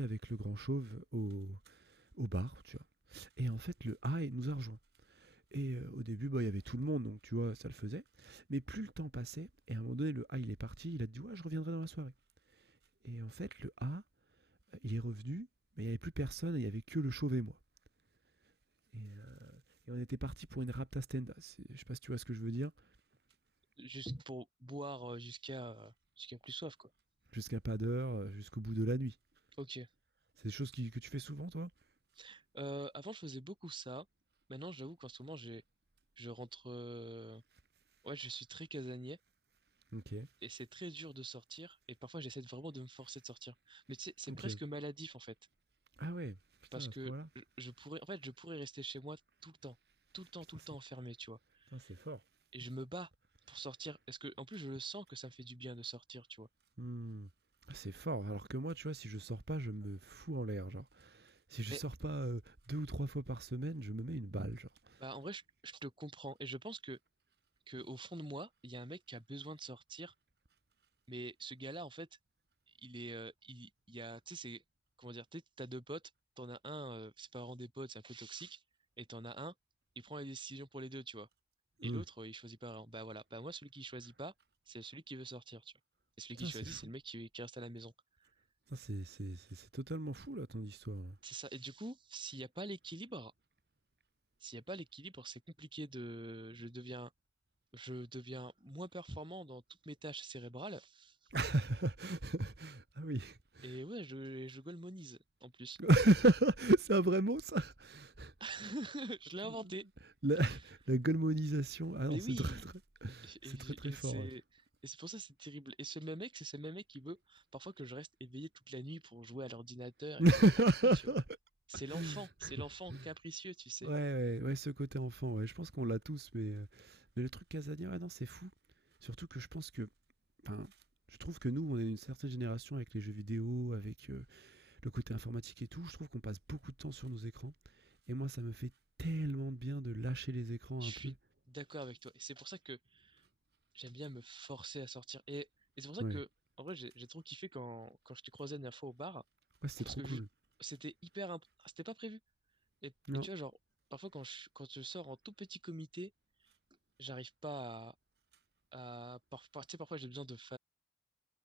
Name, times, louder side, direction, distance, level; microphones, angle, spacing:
voice 1, 0.0-2.8 3.1-4.8 5.1-12.1 13.0-14.0 14.8-15.5 15.8-17.6 18.9-19.6 19.9-22.7 27.3-29.1 30.4-31.7 39.9-40.3 44.4-44.6 46.0-46.4 46.8-47.3 51.7-52.2 56.8-57.3 57.7-65.0 81.8-82.0 86.4-86.8 88.7-91.1 101.3-103.8 105.8-108.3 109.4-109.7 110.2-112.7 113.0-114.3 120.2-121.2 121.9-122.5 122.9-123.1 123.8-128.5 129.0-129.9 130.4-130.7 131.1-138.7 139.0-141.1 146.0-146.2 149.6-150.3 153.1-153.3, right 1 dB, 70° right, 1.6 m, -37 dB
voice 2, 23.8-26.9 29.6-29.9 32.2-34.1 34.5-35.6 36.2-37.4 38.0-39.2 40.4-45.3 46.7-49.8 50.1-51.9 52.5-53.1 53.5-56.5 61.7-61.8 65.0-67.0 67.7-70.1 71.1-72.1 72.7-74.6 75.0-76.0 76.4-78.6 79.0-79.5 80.0-81.3 81.8-84.3 84.7-85.7 86.2-87.9 91.2-93.3 94.4-97.1 97.7-101.2 103.6-105.8 108.4-109.9 112.1-112.6 113.2-114.4 114.8-120.2 121.7-123.9 140.8-141.1 141.5-143.2 143.7-145.5 145.8-146.3 146.6-149.2 149.8-150.2 150.6-152.2 152.8-152.9 153.2-153.5 153.9-156.1 157.0-157.9 158.7-160.6, right 2 dB, 30° right, 7.6 m, -46 dB
head